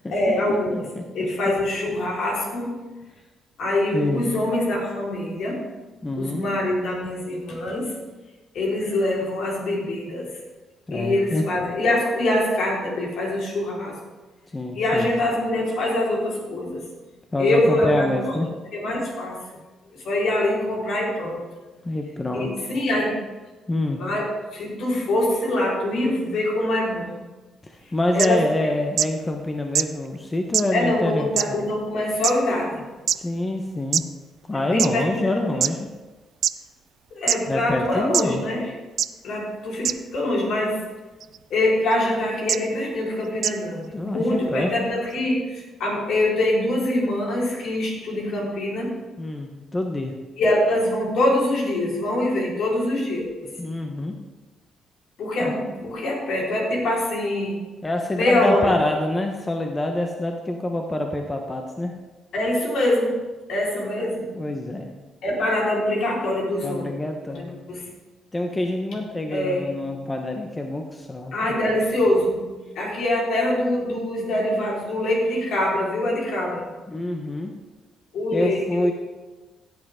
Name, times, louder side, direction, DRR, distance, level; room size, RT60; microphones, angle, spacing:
voice 1, 0.1-0.9 1.1-2.8 3.6-5.7 6.2-8.0 8.5-10.3 10.9-14.0 14.7-16.9 17.4-19.4 20.0-21.4 22.3-23.2 23.9-27.2 28.1-28.4 30.7-32.8 34.5-35.5 37.1-38.7 39.2-40.9 41.5-48.9 50.4-53.5 55.2-57.6 58.1-58.8 62.3-63.2 63.5-64.3 65.2-66.8 67.3-67.9 69.3-69.7 71.3-72.4 72.7-76.6 78.1-78.9, left 1 dB, 70° left, -3 dB, 4.3 m, -24 dB
voice 2, 3.9-4.2 6.0-6.4 10.9-11.4 14.5-15.1 17.3-18.5 21.8-22.5 23.7-24.0 27.6-31.6 33.2-34.0 34.5-35.9 37.5-38.4 43.9-44.9 49.2-50.2 53.6-54.1 55.5-55.6 57.8-61.9 64.3-64.9 66.6-67.5 68.3-71.6 76.9-77.5 78.3-78.9, left 1 dB, 20° left, 3 dB, 1.1 m, -26 dB
sound 1, 28.2-28.3 29.0-29.1 29.7-29.9 30.5-30.6 31.4-31.5 32.2-32.3 33.1-33.2 33.9-34.0 34.8-34.9 35.6-35.7 36.4-36.5 37.3-37.4 38.1-38.2 39.0-39.1 39.8-39.9 41.2-41.4 42.5-42.6 43.4-43.5, right 9 dB, 65° right, 0.4 m, -21 dB
16.0 x 7.9 x 3.7 m, 1.2 s
cardioid pair, 90°, 0 cm